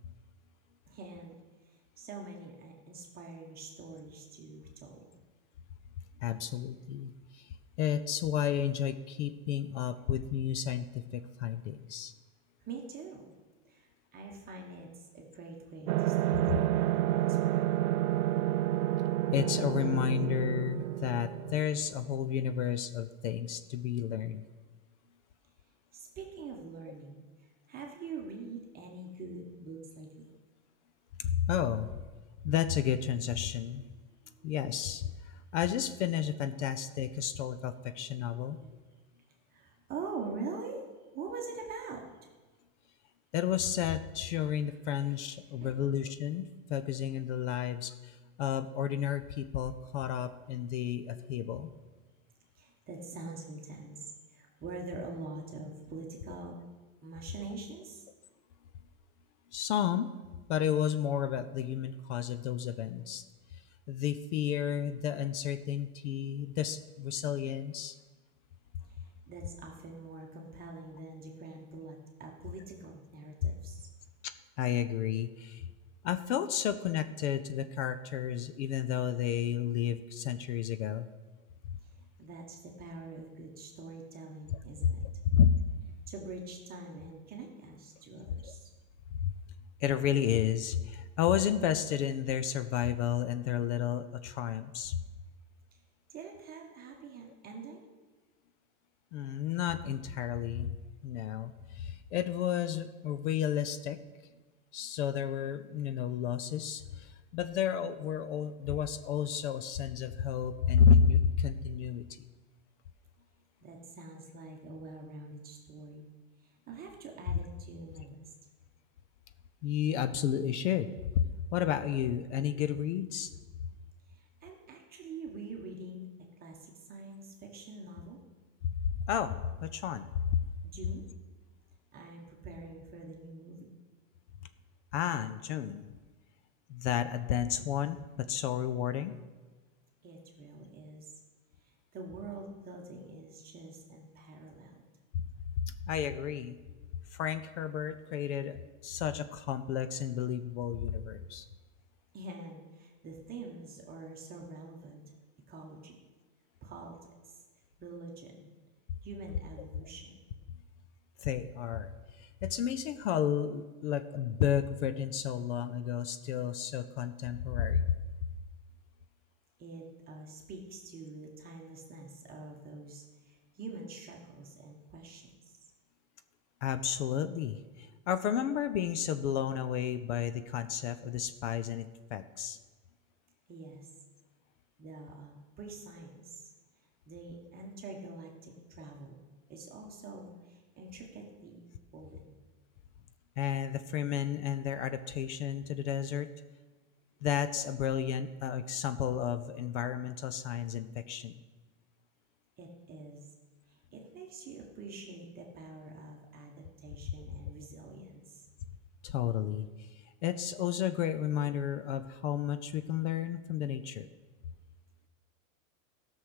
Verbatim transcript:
and so many uh, inspiring stories to be told. Absolutely. It's why I enjoy keeping up with new scientific findings. Me too. I find it's a great way to stay informed and inspired. It's a reminder that there's a whole universe of things to be learned. Speaking of learning, have you read any good books lately? Oh, that's a good transition. Yes, I just finished a fantastic historical fiction novel. Oh, really? What was it about? It was set during the French Revolution, focusing on the lives of ordinary people caught up in the upheaval. That sounds intense. Were there a lot of political machinations? Some, but it was more about the human cause of those events. The fear, the uncertainty, the s- resilience. That's often more compelling than the grand polit- uh, political narratives. I agree. I felt so connected to the characters even though they lived centuries ago. That's the power of good storytelling, isn't it? To bridge time and connect us to others. It really is. I was invested in their survival and their little uh, triumphs. Did it have a happy en- ending? Mm, not entirely, no. It was realistic, so there were you know losses, but there al- were al- there was also a sense of hope and continu- continuity. That sounds like a well rounded story. I'll have to add it to my list. You absolutely should. What about you? Any good reads? I'm actually rereading a classic science fiction novel, Oh, which one? Dune. I'm preparing for the new movie. Ah, June. That a dense one, but so rewarding. It really is. The world building is just unparalleled. I agree. Frank Herbert created such a complex and believable universe. And the themes are so relevant: ecology, politics, religion, human evolution. They are. It's amazing how like a book written so long ago still so contemporary. It uh, speaks to the timelessness of those human struggles and questions. Absolutely. I remember being so blown away by the concept of the spies and its effects. Yes, the uh, pre-science, the intergalactic travel is also intricately woven. And the Freemen and their adaptation to the desert. That's a brilliant uh, example of environmental science in fiction. It is. It makes you appreciate the power of adaptation and resilience. Totally. It's also a great reminder of how much we can learn from the nature.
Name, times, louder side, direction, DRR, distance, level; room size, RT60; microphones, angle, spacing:
voice 1, 0.9-1.4 1.7-5.1 12.6-13.3 13.6-17.7 25.9-27.2 27.7-30.1 34.2-34.5 36.6-36.7 38.3-38.7 39.5-40.8 41.1-42.1 44.7-44.8 45.6-45.8 47.5-47.6 52.5-56.6 57.0-58.1 68.9-73.9 81.8-81.9 82.2-85.0 86.1-88.7 95.7-95.8 96.1-97.9 113.6-116.1 116.4-118.2 124.1-128.2 130.6-131.0 131.9-133.7 140.0-141.1 141.6-144.8 152.1-155.0 155.5-156.0 156.6-157.0 157.8-158.5 159.0-160.1 169.6-175.6 183.5-183.9 184.8-186.5 187.1-189.1 189.5-191.6 191.9-192.4 202.6-203.3 203.7-208.4, right 3 dB, 20° right, 0 dB, 1.2 m, -45 dB
voice 2, 6.2-12.1 19.3-24.4 31.2-32.0 32.4-33.8 34.4-38.6 43.3-51.7 59.5-60.1 60.5-63.2 63.9-68.0 74.2-75.7 76.0-81.1 84.8-84.9 85.3-85.6 88.4-88.5 89.2-89.3 89.8-95.0 99.1-100.8 101.0-104.0 104.7-112.0 119.6-123.3 128.6-128.7 129.1-130.4 134.9-135.9 136.7-139.1 145.6-146.6 147.1-148.6 148.8-151.5 161.2-161.9 162.2-168.0 176.6-182.6 193.4-196.3 197.2-201.4 209.0-209.9 210.2-214.1, left 9 dB, 55° left, 12 dB, 0.7 m, -32 dB
sound 1, 15.9-22.2, right 14 dB, 90° right, 0.5 m, -30 dB
13.5 x 6.4 x 6.4 m, 1.3 s
supercardioid pair, 150°, 41 cm